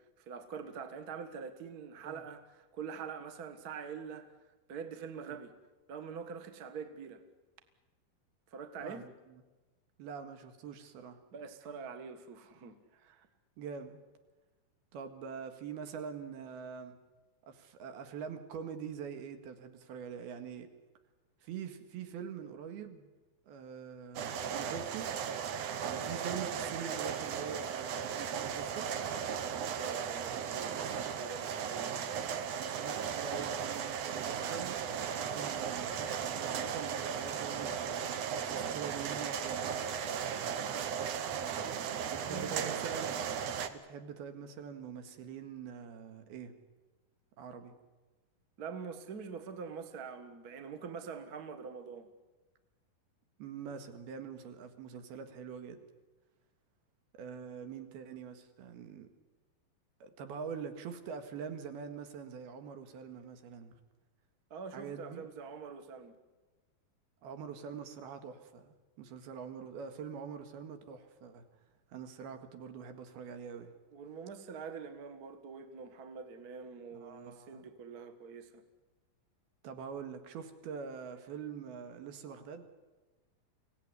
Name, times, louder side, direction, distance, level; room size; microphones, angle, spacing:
voice 1, 0.2-4.3 4.7-5.5 5.9-7.2 8.5-9.1 11.3-13.3 26.0-26.3 29.7-32.1 42.3-42.8 48.6-52.1 64.5-66.1 73.9-78.6, right 6 dB, 55° right, 1.0 m, -45 dB
voice 2, 8.8-9.4 10.0-11.2 13.6-14.0 14.9-17.0 17.5-20.7 21.4-23.1 23.5-25.1 25.9-28.9 32.5-34.8 35.1-38.2 38.5-40.1 42.1-43.3 43.7-46.5 47.4-47.8 53.4-55.8 57.1-59.1 60.0-63.8 64.7-65.3 67.2-71.4 71.9-73.7 77.0-77.7 79.6-82.7, right 7 dB, 85° right, 3.6 m, -44 dB
sound 1, 24.2-43.7, right 7 dB, 70° right, 1.6 m, -36 dB
24.5 x 17.5 x 9.7 m
omnidirectional pair, 4.4 m